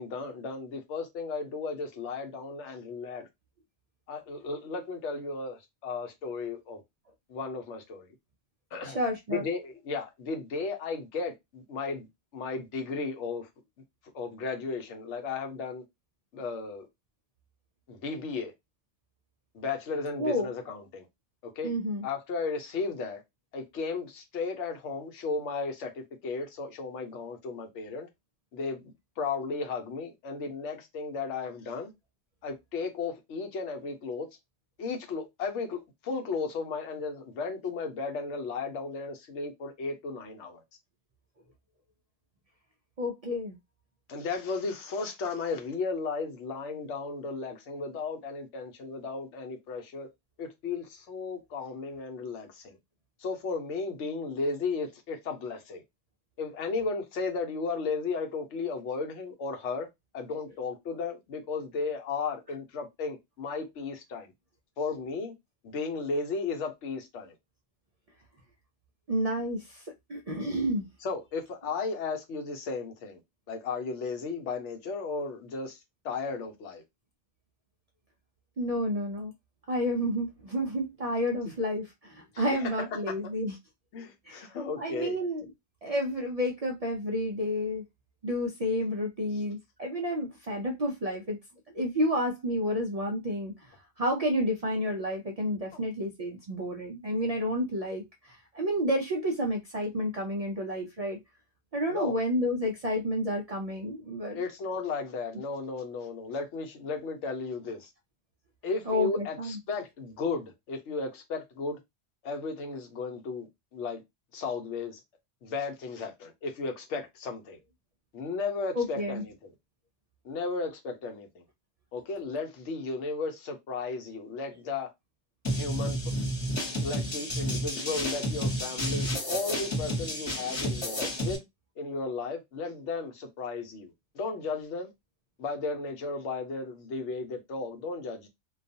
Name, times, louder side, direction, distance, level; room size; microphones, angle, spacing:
voice 1, 0.0-3.3 4.1-6.8 7.3-8.1 8.7-9.0 9.3-12.1 12.3-13.5 14.1-15.8 16.3-16.9 17.9-18.5 19.5-21.1 21.4-21.7 22.0-23.2 23.5-28.1 28.5-31.9 32.4-34.3 34.8-40.6 44.1-50.1 50.4-52.8 53.2-55.8 56.4-59.9 60.1-64.3 64.8-65.3 65.6-67.3 71.0-73.2 73.5-75.8 76.0-76.8 82.3-83.1 83.9-85.2 101.9-102.2 104.3-107.9 108.6-111.8 112.2-114.0 114.3-115.0 115.4-117.6 118.1-119.5 120.2-121.4 121.9-124.9 125.5-126.0 126.6-131.4 131.8-134.9 135.4-138.3, left 4 dB, 85° left, 1.0 m, -35 dB
voice 2, 8.9-9.4 20.2-20.5 21.6-22.1 43.0-43.6 69.1-70.9 78.6-79.3 79.7-83.6 84.2-84.5 84.8-85.4 85.8-87.8 88.2-91.4 91.7-101.2 101.7-104.4 108.9-109.6 118.7-119.2, equal, 60° right, 0.4 m, -30 dB
sound 1, 125.4-131.4, equal, 25° left, 1.0 m, -31 dB
2.3 x 2.3 x 2.6 m
omnidirectional pair, 1.2 m